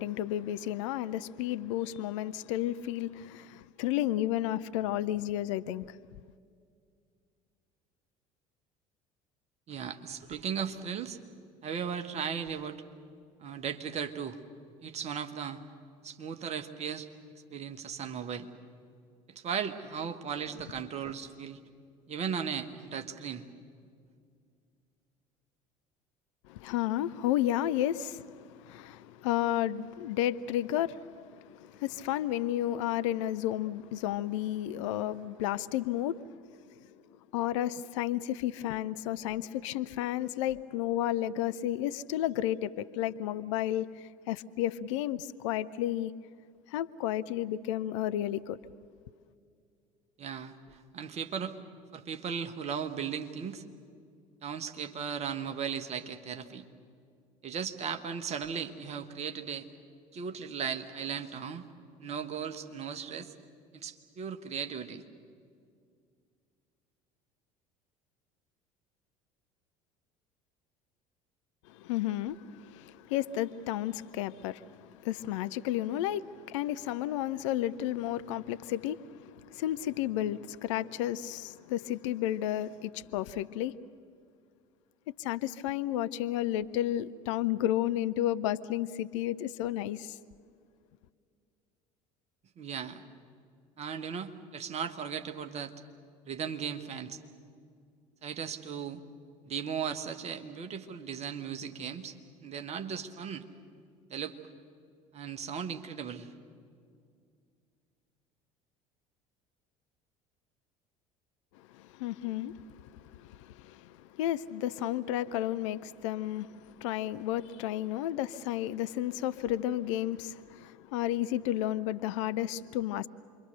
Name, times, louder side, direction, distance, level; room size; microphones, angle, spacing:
voice 1, 0.0-6.0 26.5-36.3 36.7-36.8 37.3-46.1 46.7-48.6 71.7-83.7 85.2-90.2 111.7-123.1, left 13 dB, 60° left, 0.6 m, -32 dB
voice 2, 9.7-11.2 11.6-12.8 13.4-14.4 14.8-15.6 16.0-17.1 17.5-18.5 19.3-21.6 22.1-23.5 50.2-51.6 51.9-53.6 54.4-56.7 57.4-59.7 60.1-61.6 62.0-63.3 63.7-65.0 92.6-93.0 93.8-95.7 96.3-97.2 98.2-99.0 99.4-103.4 104.1-104.4 105.1-106.3, right 7 dB, 35° right, 1.5 m, -37 dB
27.5 x 23.0 x 6.8 m
figure-of-eight pair, 65°, 18 cm